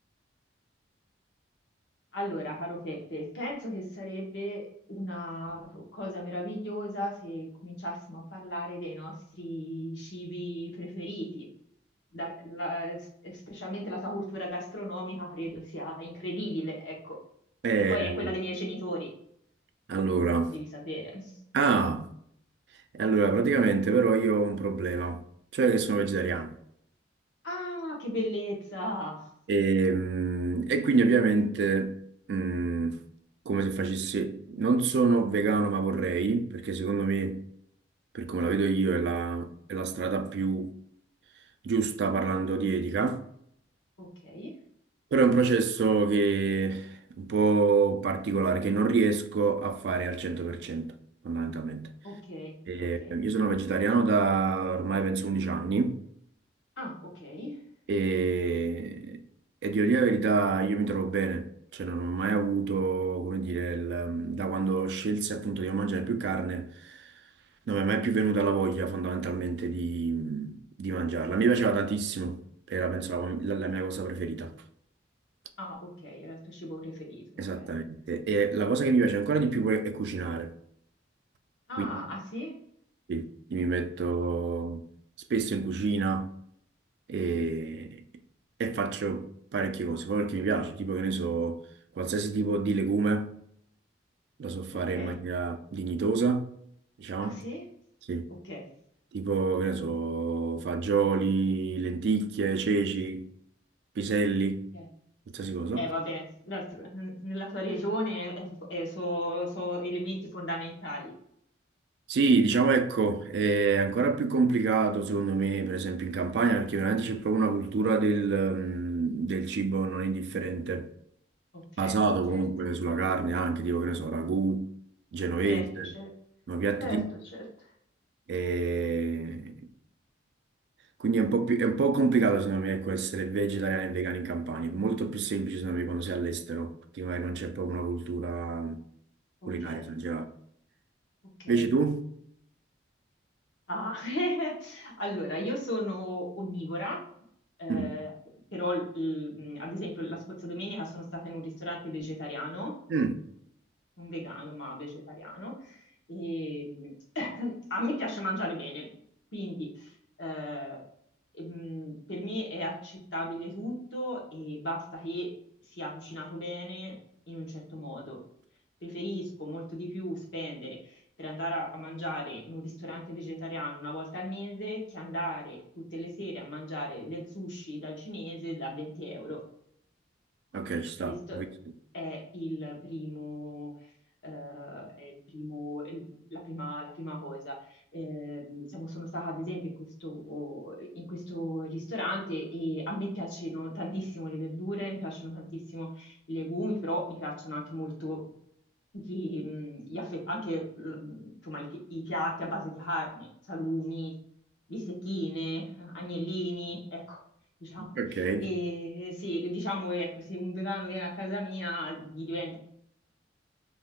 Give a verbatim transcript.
Allora, farò pepe. Penso che sarebbe una cosa meravigliosa se cominciassimo a parlare dei nostri cibi preferiti. Da- la- specialmente la tua cultura gastronomica credo sia incredibile, ecco, che poi è quella Eh, dei miei genitori, allora, devi sapere. ah, allora praticamente però io ho un problema, cioè che sono vegetariano. Ah, che bellezza! E, mm, e quindi ovviamente, mm, come se facessi, non sono vegano ma vorrei, perché secondo me, per come la vedo io, è la, è la strada più giusta parlando di etica, Ok, però è un processo che è un po' particolare, che non riesco a fare al cento per cento, fondamentalmente. ok, ok. E io sono vegetariano da ormai penso undici anni. Ah, ok. E, e devo dire la verità, io mi trovo bene, cioè non ho mai avuto, come dire, il- da quando scelsi appunto di non mangiare più carne, non mi è mai più venuta la voglia fondamentalmente di, di mangiarla. Mi piaceva tantissimo, era penso la, la mia cosa preferita. Ah, ok, era il tuo cibo preferito, ok. Esattamente. E la cosa che mi piace ancora di più poi è cucinare. Ah, Quindi ah sì? sì, mi metto spesso in cucina e, e faccio parecchie cose, poi perché mi piace, tipo che ne so, qualsiasi tipo di legume lo so fare in Ok. maniera dignitosa, Ah diciamo. sì? Sì, Ok. tipo che ne so, fagioli, lenticchie, ceci, piselli, Ok. qualsiasi cosa. Eh, vabbè, d'altro- n- nella tua regione sono elementi fondamentali. Sì, diciamo ecco, è ancora più complicato secondo me, per esempio in Campania, perché veramente c'è proprio una cultura del, mm, del cibo non indifferente, Ok, basato certo. comunque sulla carne anche, tipo che ne so, ragù, Certo, genovese, cer- no, piatti certo, tipici. certo. E quindi è un po' più, è un po' complicato secondo me ecco, essere vegetariani e vegani in Campania, è molto più semplice secondo me quando sei all'estero, perché magari non c'è proprio una cultura Ok, culinaria esagerata. Invece ok. tu? Ah, allora, io sono onnivora, Mm. eh, però l- l- ad esempio la scorsa domenica sono stata in un ristorante vegetariano, Mm. non vegano ma vegetariano, e a me piace mangiare bene, quindi eh, ehm, per me è accettabile tutto e basta che sia cucinato bene in un certo modo. Preferisco molto di più spendere per andare a, a mangiare in un ristorante vegetariano una volta al mese che andare tutte le sere a mangiare le sushi dal cinese da venti euro. Ok, ci sta, Questo capisco. è il primo, eh, è il primo, il- la prima, la prima cosa. Ehm, siamo- sono stata ad esempio in questo, in questo ristorante e a me piacciono tantissimo le verdure, mi piacciono tantissimo i legumi, però mi piacciono anche molto gli, mh, gli affe- anche l- insomma, i, pi- i piatti a base di carne, salumi, bistecchine, agnellini, ecco, diciamo. Ok, E sì, diciamo, ecco, se un vegano viene a casa mia gli diventa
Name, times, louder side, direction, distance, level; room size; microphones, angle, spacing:
voice 1, 2.1-11.5 12.1-17.2 17.9-19.1 20.5-21.4 27.4-29.2 44.0-44.5 52.0-52.5 52.8-53.2 56.8-57.6 75.6-77.2 77.5-77.7 81.7-82.5 94.7-95.2 97.2-97.6 98.3-98.7 104.7-104.9 105.7-111.1 121.5-122.0 122.3-122.7 125.4-126.1 126.8-127.7 139.4-139.9 141.4-141.7 143.7-147.0 147.6-148.1 148.5-152.7 154.0-158.9 159.3-159.9 160.2-160.8 161.3-165.3 165.7-167.0 167.3-168.2 168.8-179.4 181.0-181.4 181.9-183.7 184.2-186.0 186.3-198.2 198.9-204.1 204.7-207.2 207.6-207.9 208.4-212.6, equal, 75° left, 0.9 m, -36 dB
voice 2, 17.6-18.3 19.9-20.5 21.5-22.1 22.9-25.2 25.5-26.5 29.5-31.9 32.3-33.0 33.5-37.4 38.1-40.7 41.6-43.2 45.1-50.9 51.2-51.9 52.7-56.0 57.9-59.2 59.6-67.0 67.7-72.4 72.7-74.5 77.4-80.5 81.8-82.1 83.1-84.8 85.3-86.3 87.1-88.0 88.6-89.2 89.5-91.6 92.0-93.3 94.4-96.5 97.0-97.4 98.1-98.2 99.1-103.3 104.0-104.6 105.3-105.8 112.1-120.9 121.8-124.7 125.1-125.9 126.5-127.1 128.3-129.6 131.0-138.8 139.5-140.2 141.5-142.0 147.7-147.9 152.9-153.2 180.5-181.5 207.8-208.4, right 4 dB, 65° right, 0.3 m, -27 dB
2.6 x 2.2 x 3.4 m
head